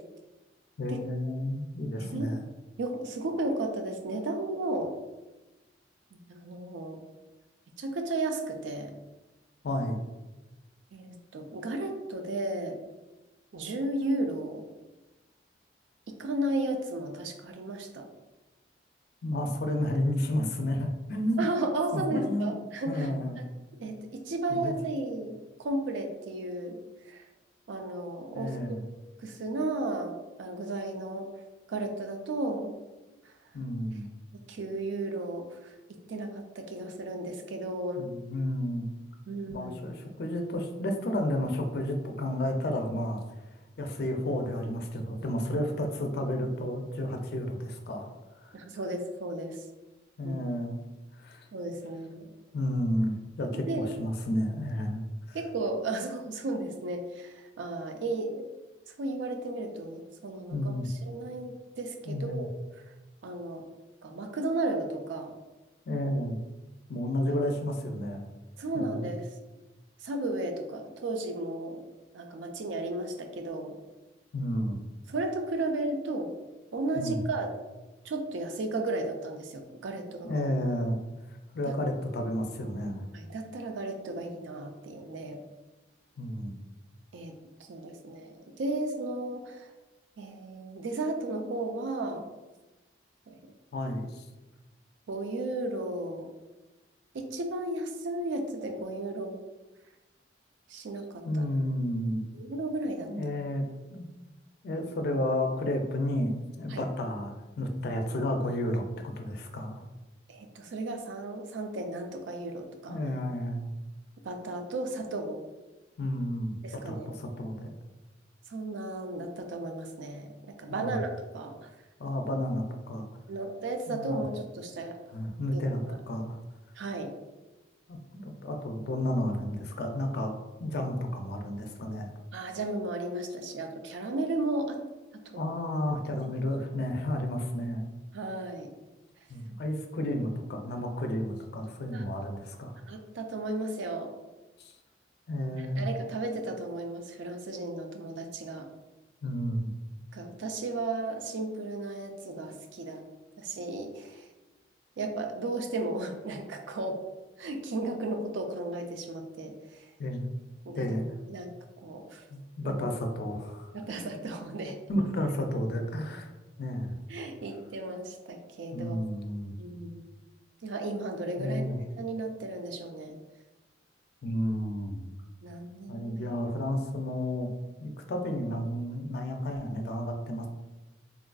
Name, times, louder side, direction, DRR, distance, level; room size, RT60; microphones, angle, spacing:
voice 1, 0.8-2.4 9.6-10.0 19.2-21.4 21.9-22.5 22.9-23.4 24.5-24.7 28.3-28.8 33.5-34.1 38.0-38.9 39.5-43.2 43.8-48.1 48.4-48.6 50.2-50.8 51.2-51.5 52.5-55.0 55.3-55.4 60.5-60.9 62.1-62.5 65.9-66.4 66.9-68.3 68.7-69.1 74.3-74.8 77.0-77.2 80.3-81.0 81.3-83.1 86.2-86.6 93.7-94.3 101.2-102.2 103.1-104.1 104.6-109.8 112.9-113.7 116.0-117.7 120.7-121.0 122.0-123.0 123.9-124.2 125.1-125.8 126.1-126.4 127.9-130.3 130.6-132.1 135.4-137.9 139.3-142.8 144.6-144.7 145.3-145.8 149.2-149.7 160.0-160.3 160.8-161.1 162.3-163.7 164.9-166.3 166.6-166.9 168.7-169.6 171.4-171.8 174.2-175.1 175.9-177.5 177.8-180.5, left 1 dB, 55° left, 4 dB, 0.4 m, -31 dB
voice 2, 2.0-2.4 2.8-4.9 6.3-7.0 7.8-8.9 10.9-12.8 13.5-14.6 16.2-18.1 21.4-23.1 23.4-23.5 23.8-26.8 27.1-27.3 27.7-28.5 29.2-31.3 31.7-32.7 34.5-35.7 36.1-38.1 39.3-39.7 48.5-49.6 50.2-50.4 51.5-52.3 53.7-53.9 55.3-58.5 59.0-62.5 63.2-63.7 64.0-65.3 67.3-67.4 68.6-69.2 70.0-71.8 72.1-73.8 75.1-76.3 76.7-77.5 78.0-80.5 81.6-81.8 83.1-85.4 87.1-89.7 90.2-92.2 93.3-93.4 95.1-96.3 97.1-99.4 100.7-101.5 102.4-103.1 106.7-106.8 110.3-113.0 114.2-115.4 116.6-117.1 118.5-121.7 123.3-125.0 125.5-125.6 125.9-126.0 126.8-127.1 132.3-134.8 135.3-135.6 136.2-136.3 138.1-138.7 141.9-142.1 142.9-144.1 145.6-148.7 150.1-153.0 153.4-154.2 155.0-157.0 157.4-159.5 160.7-160.9 161.3-161.5 161.8-162.2 162.6-162.8 163.7-164.8 167.1-169.0 169.6-170.0 170.6-171.7 172.0-173.2 175.4-176.3, right 2 dB, 85° right, 5 dB, 0.4 m, -34 dB
3.6 x 2.4 x 2.2 m, 1.1 s
head